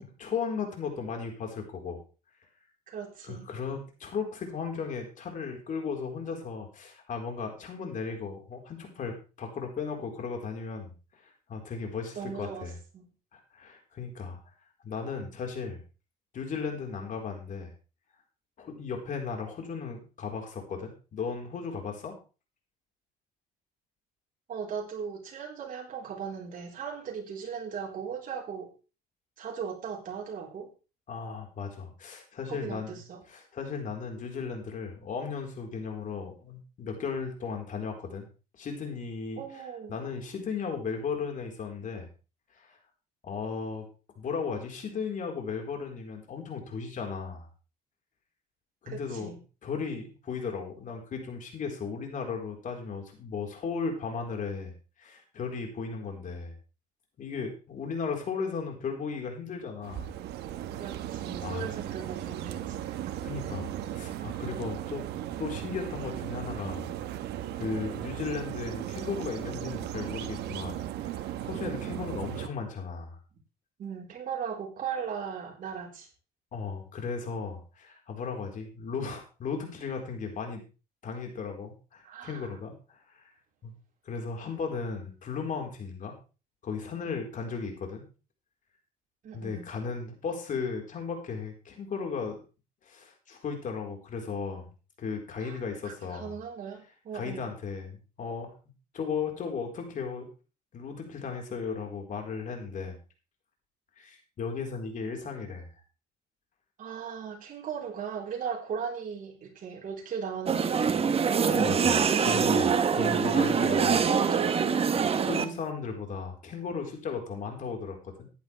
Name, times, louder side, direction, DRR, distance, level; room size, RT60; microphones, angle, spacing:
voice 1, 0.0-2.0 3.2-10.9 11.2-12.7 13.3-14.4 14.8-15.8 16.3-17.7 18.6-22.2 31.1-33.0 33.3-38.3 38.5-42.1 42.6-42.8 43.2-43.9 44.2-47.5 48.8-54.7 55.0-56.5 57.2-60.1 61.4-61.7 63.2-65.0 65.4-66.9 67.5-70.8 71.1-73.2 76.5-80.6 81.0-83.3 83.6-83.7 84.0-86.1 86.6-88.1 89.3-92.4 92.8-94.7 95.0-96.3 97.1-98.5 98.9-100.3 100.7-103.0 104.0-105.7 111.5-114.0 115.3-118.3, left 5 dB, 50° left, 2 dB, 4.5 m, -36 dB
voice 2, 2.9-3.5 12.2-13.1 24.5-28.7 29.4-30.7 32.5-33.2 39.4-40.0 48.8-49.4 60.7-62.8 73.8-76.1 82.0-82.5 89.2-89.6 95.4-95.6 95.8-97.5 106.8-111.4 113.5-115.1 115.4-115.6, right 7 dB, 55° right, 0 dB, 4.4 m, -38 dB
sound 1, 59.8-72.5, right 12 dB, 80° right, 1.2 m, -36 dB
sound 2, 110.5-115.4, right 6 dB, 35° right, 1.2 m, -24 dB
15.0 x 10.5 x 3.5 m, 0.33 s
cardioid pair, 110°, 17 cm